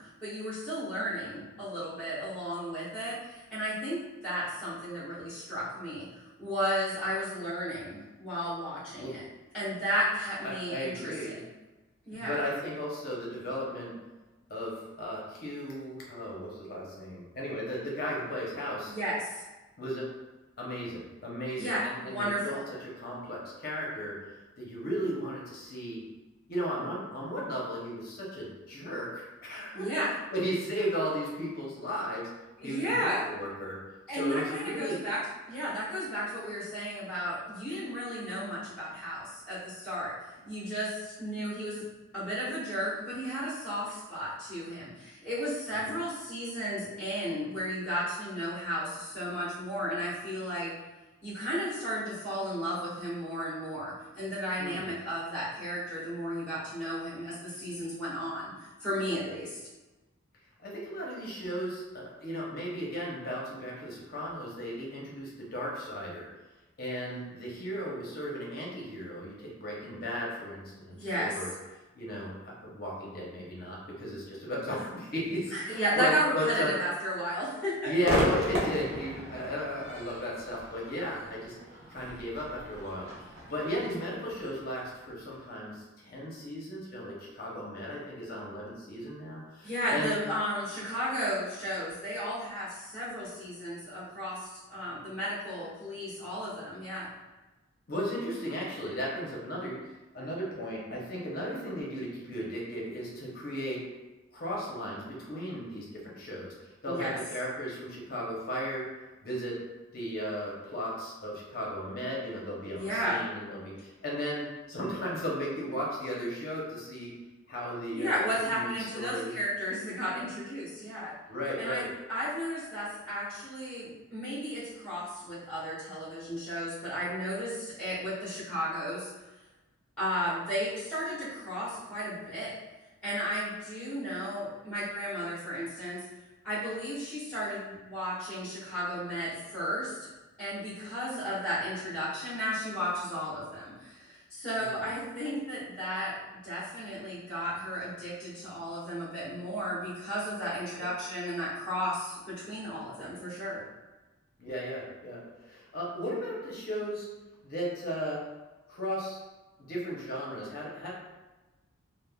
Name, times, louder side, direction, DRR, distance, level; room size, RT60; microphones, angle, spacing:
voice 1, 0.0-9.2 9.5-11.4 12.1-12.4 18.9-19.4 21.6-22.6 29.7-30.1 32.6-33.3 34.1-40.1 40.4-41.8 42.1-50.7 51.2-59.6 71.0-71.4 75.5-77.9 89.6-97.1 106.8-107.2 112.7-113.3 117.9-121.1 121.6-129.1 130.0-132.6 133.0-136.0 136.4-140.1 140.4-146.1 146.4-153.6, equal, 5° left, -11 dB, 1.1 m, -34 dB
voice 2, 10.4-11.4 12.1-13.9 14.5-18.9 19.8-20.0 20.6-22.6 22.9-24.1 24.6-26.0 26.5-29.9 30.3-32.3 32.6-33.8 34.1-35.0 45.8-46.0 54.6-54.9 60.6-66.3 66.8-71.5 71.9-76.7 77.8-81.5 81.9-90.1 97.9-99.8 100.1-103.8 104.3-108.8 109.2-109.5 109.9-117.1 117.5-118.1 118.5-119.3 121.3-121.9 144.6-144.8 150.8-150.9 154.4-157.1 157.4-158.2 158.7-159.2 159.6-160.9, equal, 50° left, -4 dB, 0.7 m, -35 dB
Crowd / Fireworks, 78.0-85.4, equal, 55° right, 0.6 m, -35 dB
3.4 x 2.1 x 2.2 m, 1.1 s
head